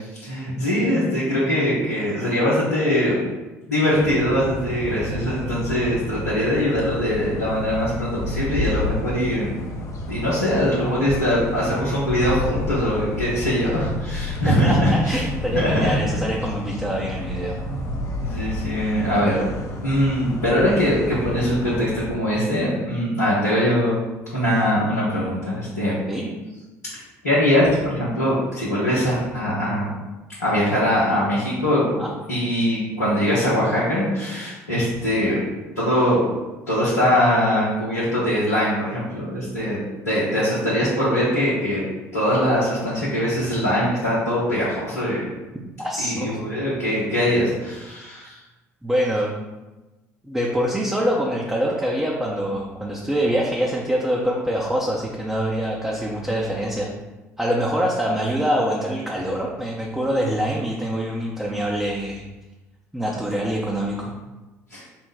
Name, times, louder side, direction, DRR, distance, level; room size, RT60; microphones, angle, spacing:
voice 1, 0.1-3.2 3.7-9.6 10.1-15.2 15.5-16.0 17.7-17.9 18.2-19.5 19.8-24.0 24.3-25.9 27.2-29.9 30.4-31.9 32.3-35.4 35.8-36.2 36.7-39.8 40.0-41.8 42.1-45.2 46.0-48.4 64.7-64.8, equal, 90° left, -9 dB, 0.8 m, -22 dB
sound 1, 4.0-22.1, left 2 dB, 40° left, 0.7 m, -31 dB
voice 2, 14.5-17.6 26.1-26.3 32.0-32.1 45.8-46.4 48.8-49.3 50.2-56.9 57.4-62.2 62.9-64.1, equal, 5° right, -3 dB, 0.6 m, -24 dB
4.1 x 2.1 x 3.8 m, 1.1 s
figure-of-eight pair, 60°, 9 cm